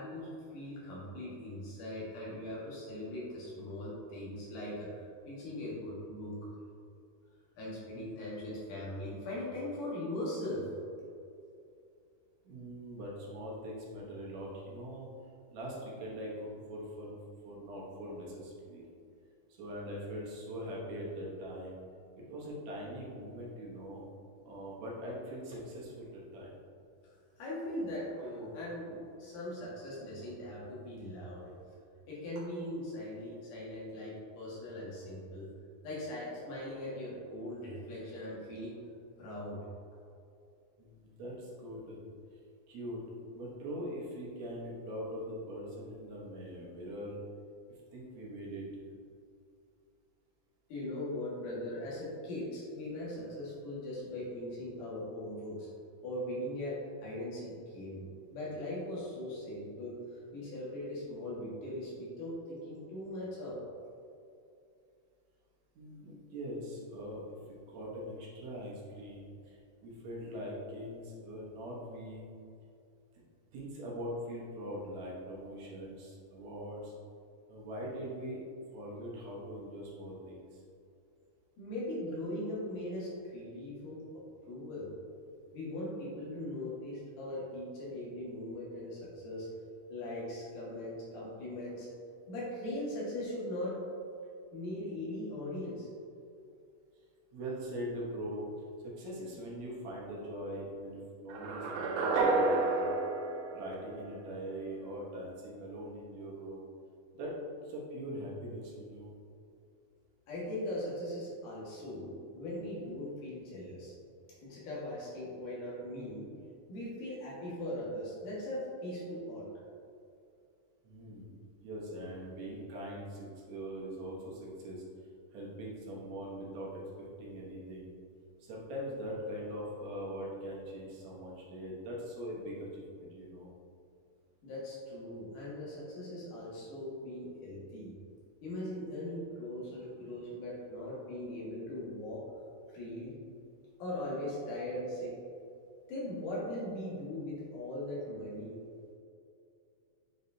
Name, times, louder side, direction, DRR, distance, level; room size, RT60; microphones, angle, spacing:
voice 1, 0.0-6.3 7.6-10.7 27.4-31.5 32.1-35.5 35.8-38.8 39.2-39.6 50.7-55.7 56.0-58.0 58.3-63.6 81.6-84.0 84.5-84.9 85.5-89.5 89.9-91.9 92.3-93.8 94.5-95.9 110.3-113.9 114.4-116.3 116.7-119.5 134.4-137.9 138.4-142.2 142.7-143.1 143.8-145.1 145.9-148.5, left 1 dB, 90° left, -6 dB, 3.3 m, -40 dB
voice 2, 12.4-15.1 15.5-17.2 17.4-18.8 19.5-21.8 22.2-24.0 24.4-26.6 40.8-42.0 42.7-43.0 43.3-47.2 47.9-48.7 65.8-67.4 67.7-72.2 73.5-76.9 77.5-78.4 78.7-80.6 97.3-98.5 98.8-102.9 103.5-106.7 107.1-107.3 107.6-109.1 120.8-121.3 121.6-124.8 125.3-127.9 128.4-133.5, equal, 65° right, -5 dB, 2.2 m, -42 dB
sound 1, 101.3-104.4, right 3 dB, 85° right, 1.4 m, -31 dB
8.0 x 4.8 x 2.7 m, 2.5 s
omnidirectional pair, 3.6 m